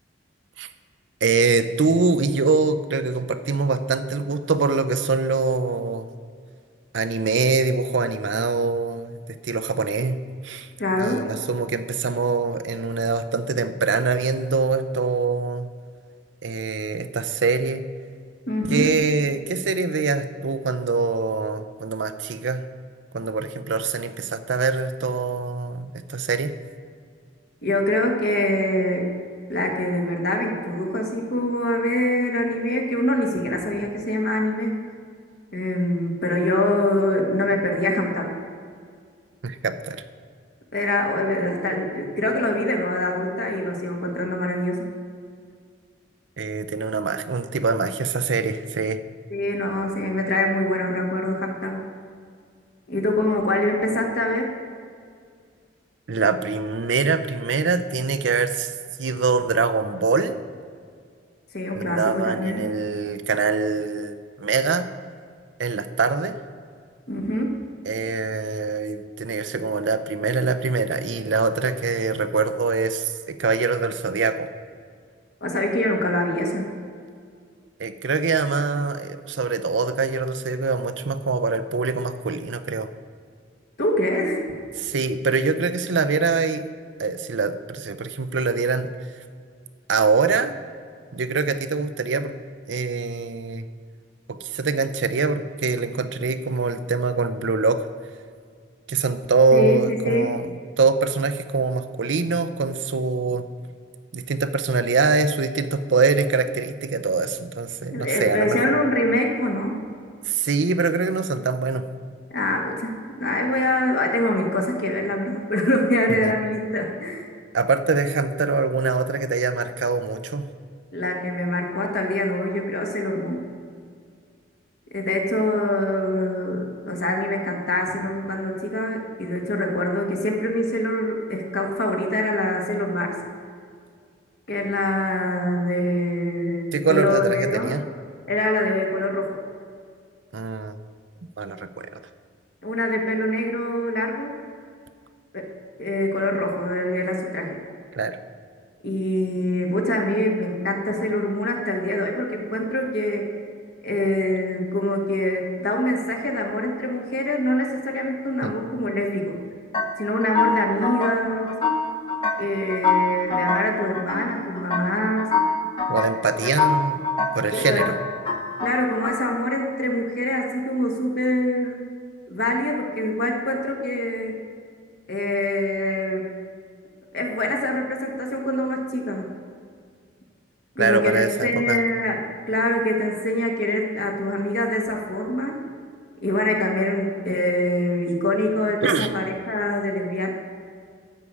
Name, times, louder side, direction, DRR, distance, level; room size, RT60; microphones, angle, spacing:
voice 1, 1.2-6.1 6.9-9.2 9.4-10.2 10.4-10.7 11.0-15.7 16.4-17.8 18.7-22.6 23.1-26.5 39.4-40.0 46.4-49.0 56.1-58.7 59.0-60.3 61.7-64.9 65.6-66.3 67.9-74.5 77.8-82.9 84.8-86.6 87.0-88.9 89.9-90.5 91.1-92.3 92.7-93.7 94.3-97.8 98.9-100.5 100.8-103.4 104.1-108.6 110.3-111.8 116.2-116.3 117.5-120.4 136.7-137.8 140.3-140.8 141.4-141.9 147.9-148.2 158.4-158.6 165.9-167.0 167.3-167.9 180.8-181.8 188.8-189.1, right 4 dB, 85° right, 11 dB, 0.6 m, -23 dB
voice 2, 10.8-11.3 18.5-18.9 27.6-29.1 29.5-34.8 35.5-38.3 40.7-44.9 49.3-51.9 52.9-54.5 61.5-62.7 67.1-67.6 75.4-76.7 83.8-84.4 99.5-100.3 107.9-109.9 112.3-117.2 120.9-123.4 124.9-133.2 134.5-137.7 138.3-139.4 142.6-144.3 145.3-145.5 145.8-147.6 148.8-153.3 153.8-159.4 160.0-161.6 162.4-165.3 167.5-167.9 168.6-171.8 172.3-174.3 175.1-176.3 177.1-179.3 180.7-182.2 182.5-185.5 186.2-190.3, left 1 dB, 60° left, 2 dB, 1.7 m, -24 dB
sound 1, 159.7-169.6, left 4 dB, 30° left, 0.8 m, -26 dB
12.5 x 4.8 x 8.4 m, 2.1 s
head